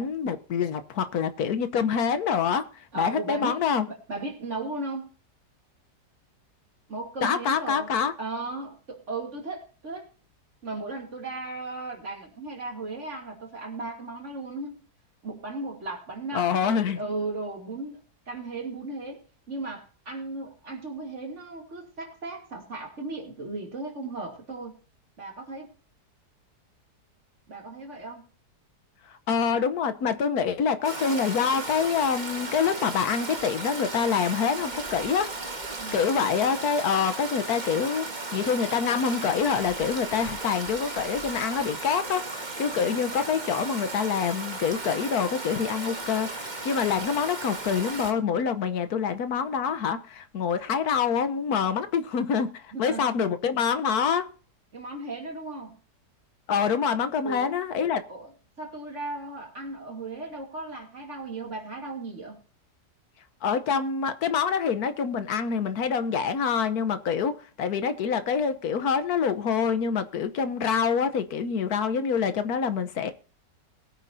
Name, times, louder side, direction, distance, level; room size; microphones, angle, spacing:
voice 1, 0.0-3.9 7.2-8.1 16.3-17.0 29.3-35.3 35.9-54.3 56.5-58.0 63.4-73.1, left 6 dB, 65° left, 1.4 m, -26 dB
voice 2, 2.9-3.6 3.9-5.1 6.9-7.9 8.2-10.1 10.6-14.8 15.2-18.0 18.3-19.2 19.5-24.7 25.2-25.7 27.5-28.2 35.8-36.2 42.7-43.0 52.7-53.1 54.7-55.8 57.2-57.6 58.1-58.3 58.6-62.4, right 2 dB, 45° right, 2.9 m, -36 dB
Stream, 30.8-48.1, right 3 dB, 25° right, 1.6 m, -35 dB
21.0 x 9.1 x 2.7 m
omnidirectional pair, 1.8 m